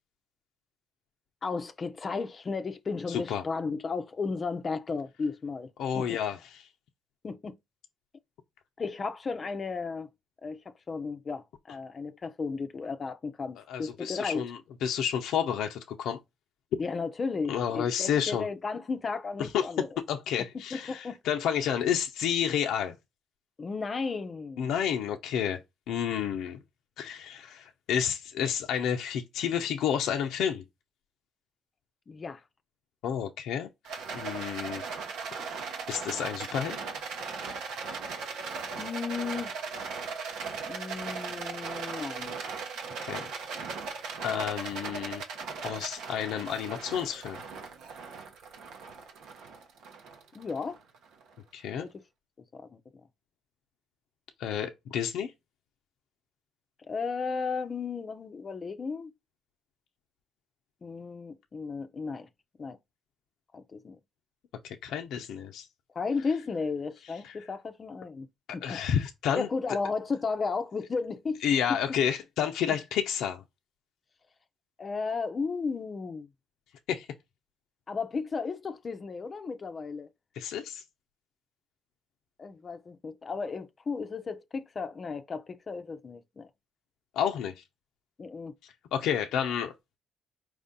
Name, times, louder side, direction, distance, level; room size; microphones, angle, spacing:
voice 1, 1.4-6.2 7.2-7.6 8.8-10.1 10.4-14.4 16.8-19.9 20.7-21.2 23.6-24.7 32.1-32.4 38.7-39.5 40.7-42.4 50.3-50.8 51.8-52.0 52.5-52.8 56.9-59.1 60.8-62.3 62.6-62.8 63.5-64.0 65.9-68.3 68.5-68.8 69.3-71.4 71.7-71.8 72.7-72.8 74.8-76.3 77.9-80.1 82.4-86.5 88.2-88.6, left 4 dB, 40° left, 0.6 m, -34 dB
voice 2, 3.1-3.4 5.8-6.7 13.7-16.2 17.5-18.5 19.4-23.0 24.6-25.6 25.9-26.6 27.0-30.6 33.0-33.7 34.1-34.8 35.9-36.8 43.0-43.3 44.2-45.2 45.6-47.4 51.5-51.8 54.4-55.3 64.6-65.7 67.2-67.3 68.6-69.5 71.4-73.4 76.9-77.1 80.4-80.8 87.2-87.6 88.9-89.7, left 9 dB, 80° left, 0.6 m, -30 dB
Rattle, 33.8-51.2, right 5 dB, 80° right, 1.0 m, -38 dB
4.8 x 2.6 x 3.6 m
cardioid pair, 80°, 0 cm